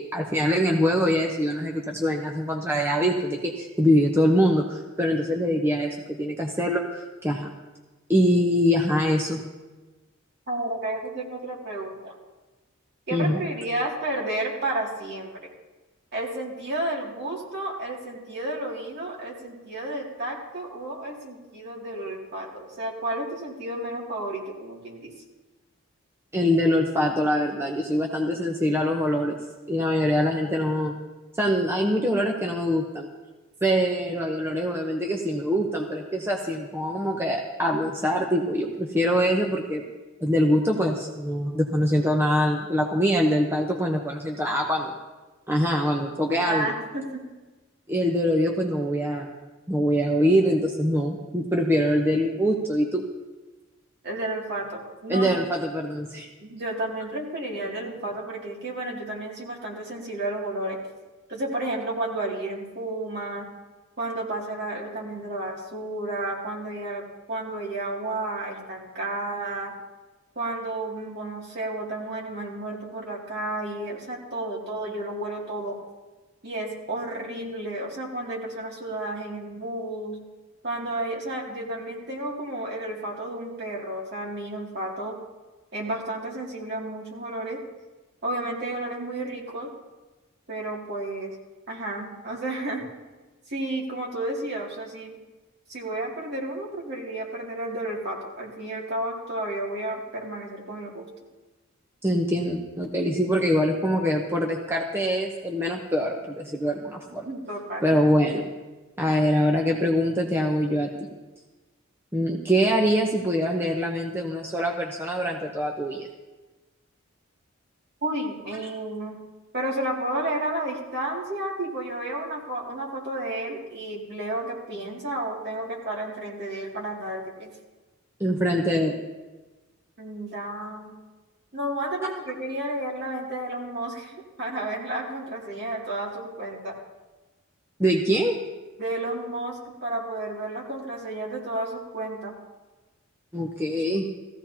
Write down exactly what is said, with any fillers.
al final en el juego ella decidió no ejecutar su venganza en contra de Abby después de que vivió todo el mundo, pero entonces le diría eso, que tiene que hacerlo, que ajá, y ajá, eso. Ahora acá tengo otra pregunta. ¿Qué uh-huh. preferirías perder para siempre? ¿El sentido del gusto, el sentido del oído, el sentido del tacto o el sentido del olfato? O sea, ¿cuál es tu sentido menos favorito, como quien dice? El del olfato, la verdad. Yo soy bastante sensible a los olores y la mayoría de la gente no... O sea, hay muchos olores que no me gustan, pero hay olores obviamente que sí me gustan, pero es que, o sea, si me pongo como que a pensar, tipo, yo prefiero ese porque el del gusto, pues, no, después no siento nada la comida, el del tacto, pues, después no siento nada cuando... Ajá, cuando toque algo. Y el del oído, pues, no voy a, no voy a oír, entonces no, prefiero el del gusto. ¿Y tú? El del olfato. No, el del olfato, perdón, sí. Yo también preferiría el del olfato porque es que, bueno, yo también soy bastante sensible a los olores. Entonces, por ejemplo, cuando alguien fuma, cuando pasa la, el camión de la basura, cuando hay, cuando hay agua estancada, cuando, bueno, no sé, botan un animal muerto por la calle, o sea, todo, todo, yo lo huelo todo. Y es horrible, o sea, cuando hay personas sudadas en el bus, cuando hay, o sea, yo también tengo como el olfato de un perro, o sea, mi olfato es bastante sensible a muchos olores. Obviamente hay olores muy ricos, pero pues, ajá, o sea, sí, como tú decías, o sea, sí. Si voy a perder uno, preferiría perder el del olfato. Al fin y al cabo, todavía voy a permanecer con el gusto. Te entiendo, ok, sí, porque igual es como que por descarte es el menos peor, por decirlo de alguna forma. Total. Pero bueno, a ver, ahora qué pregunta te hago yo a ti. ¿Qué harías si pudieras leer la mente de una sola persona durante toda tu vida? Uy, eh, pero se la puedo leer a la distancia, tipo yo veo una, fo- una foto de él y leo qué piensa o tengo que estar enfrente de él para saber qué piensa. Enfrente de él. Ya. No, antes porque yo quería leer la mente de Elon Musk para ver la contraseña de todas sus cuentas. ¿De quién? De Elon Musk para poder ver las contraseñas de todas sus cuentas. Ok.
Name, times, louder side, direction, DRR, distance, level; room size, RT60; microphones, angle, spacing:
voice 1, 0.0-6.8 7.2-7.5 8.1-9.4 13.1-13.4 26.3-29.4 29.7-31.0 31.4-33.1 33.6-39.8 40.2-44.9 45.5-46.7 47.9-49.3 49.7-53.0 55.1-56.3 102.0-107.3 107.8-108.4 109.0-111.1 112.1-116.1 128.2-128.9 137.8-138.4 143.3-144.1, equal, 10° right, 0 dB, 0.9 m, -24 dB
voice 2, 10.5-12.2 13.1-15.3 16.1-25.1 46.4-47.2 54.0-55.3 56.4-60.8 61.3-63.5 64.0-69.7 70.4-75.8 76.4-80.2 80.6-85.2 85.7-87.6 88.2-89.7 90.5-91.3 91.7-92.9 93.5-95.2 95.7-101.1 107.2-107.9 118.0-119.2 119.5-127.5 130.0-130.9 131.5-136.8 138.8-142.3, right 1 dB, 55° right, -2 dB, 2.5 m, -32 dB
18.0 x 15.0 x 2.9 m, 1.2 s
head